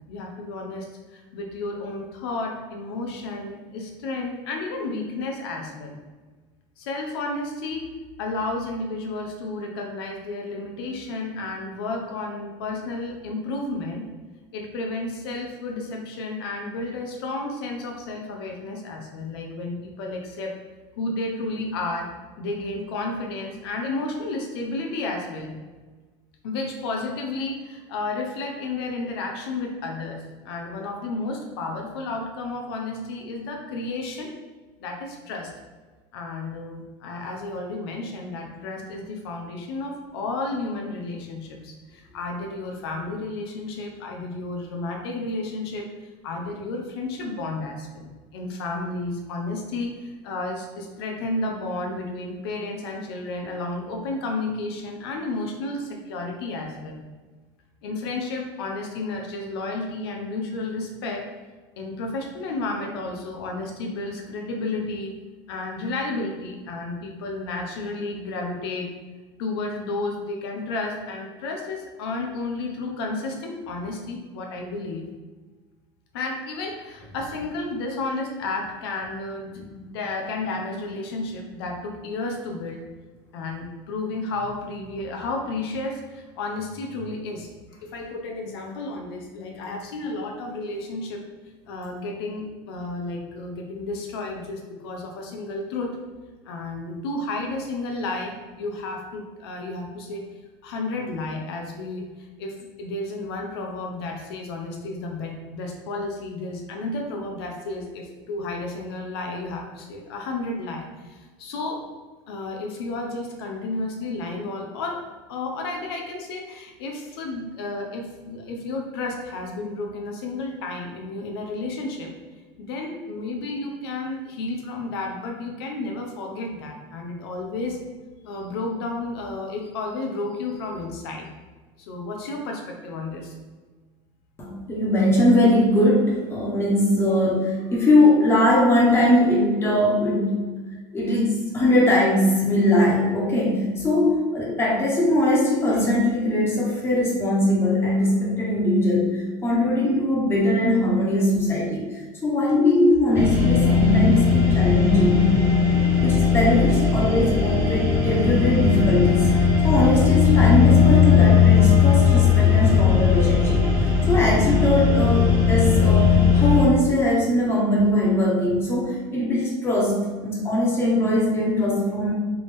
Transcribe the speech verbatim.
You have to be honest with your own thought, emotion, strength, and even weakness as well. Self honesty allows individuals to recognize their limitation and work on personal improvement. It prevents self deception and builds a strong sense of self awareness as well. Like when people accept who they truly are, they gain confidence and emotional stability as well, which positively uh, reflect in their interaction with others. And one of the most powerful outcome of honesty is the creation, that is trust. And um, I- as I already mentioned, that trust is the foundation of all human relationships. Either your family relationship, either your romantic relationship, either your friendship bond as well. In families, honesty uh, strengthen the bond between parents and children, allowing open communication and emotional security as well. In friendship, honesty nurtures loyalty and mutual respect. In professional environment also, honesty builds credibility and reliability, and people naturally gravitate towards those they can trust, and trust is earned only through consistent honesty, what I believe. And even a single dishonest act can uh, da- can damage relationship that took years to build, and proving how previ- how precious honesty truly is. If I put an example on this, like I have seen a lot of relationship uh, getting uh, like uh, getting destroyed just because of a single truth. And to hide a single lie, you have to uh, you have to say hundred lie, as we, if there's in one proverb that says honesty is the be- best policy, there's another proverb that says if to hide a single lie you have to say a hundred lie. So uh, if you are just continuously lying all, or uh, or either I can say, if uh, if if your trust has been broken a single time in you in a relationship, then maybe you can heal from that, but you can never forget that, and it always uh, broke down uh, it always broke you from inside. So what's your perspective on this? You mentioned very good. Uh, means uh, if you lie one time, it uh, it, it is hundred times will lie. Okay, so uh, practicing honesty constantly creates a fair, responsible, and respected individual, contributing to a better and harmonious society. So while being honest may sometimes be challenging, which is benefits always outweigh temporary difficulties. So honesty is timeless virtue that builds trust, respect, and stronger relationship. So as you told uh, this, uh, how honesty helps in the company while working. So it builds trust. Honest employees gain trust from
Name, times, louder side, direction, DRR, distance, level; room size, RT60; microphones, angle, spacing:
voice 1, 0.1-6.0 6.8-7.8 8.2-14.0 14.5-20.6 21.0-22.1 22.4-25.6 26.4-34.3 34.8-35.5 36.1-45.9 46.2-57.0 57.8-61.3 61.8-65.1 65.5-68.9 69.4-75.0 76.1-82.8 83.3-87.5 87.8-91.2 91.7-96.0 96.5-100.3 100.6-102.1 102.4-111.9 112.3-115.0 115.3-122.1 122.6-127.8 128.2-131.3 131.8-133.3, left 2 dB, 90° left, 2 dB, 0.6 m, -32 dB
voice 2, 134.4-140.4 140.9-151.9 152.2-155.3 156.0-159.3 159.6-172.1, left 1 dB, 20° left, -4 dB, 1.0 m, -21 dB
sound 1, 153.1-166.6, left 6 dB, 20° right, 1.0 m, -18 dB
3.4 x 2.5 x 3.5 m, 1.3 s
supercardioid pair, 130°, 13 cm